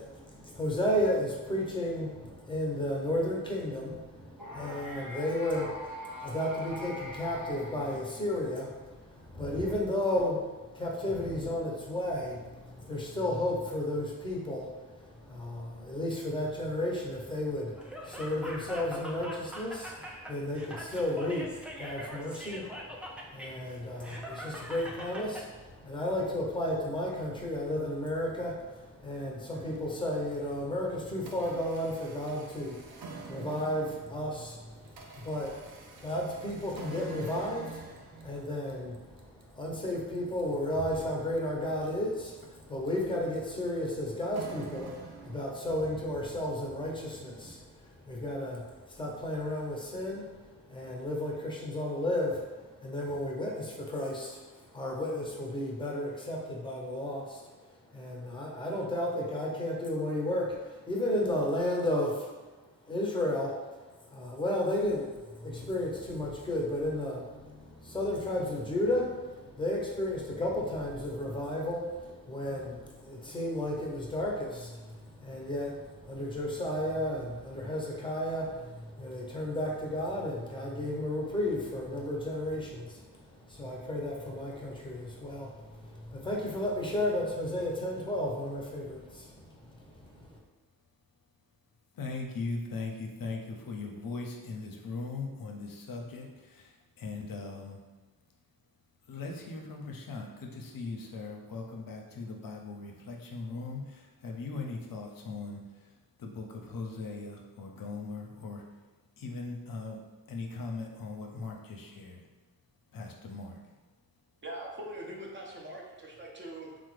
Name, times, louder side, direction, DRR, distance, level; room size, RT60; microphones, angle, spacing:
voice 1, 0.0-57.4 57.9-62.3 62.9-63.8 64.1-90.4, left 1 dB, 15° left, -3 dB, 0.7 m, -33 dB
sound 1, 4.4-8.6, left 1 dB, 55° right, 1.0 m, -43 dB
Laughter, 17.8-25.5, equal, 5° right, 0.4 m, -43 dB
sound 2, 29.5-30.5 30.9-46.0, right 4 dB, 85° right, 0.5 m, -47 dB
voice 2, 91.9-97.8 99.1-108.6 109.2-110.0 110.3-112.2 112.9-113.8, left 3 dB, 70° left, 1 dB, 0.5 m, -39 dB
voice 3, 114.4-116.8, right 1 dB, 30° right, -2 dB, 0.7 m, -42 dB
3.3 x 2.0 x 3.2 m, 1.2 s
cardioid pair, 65°, 36 cm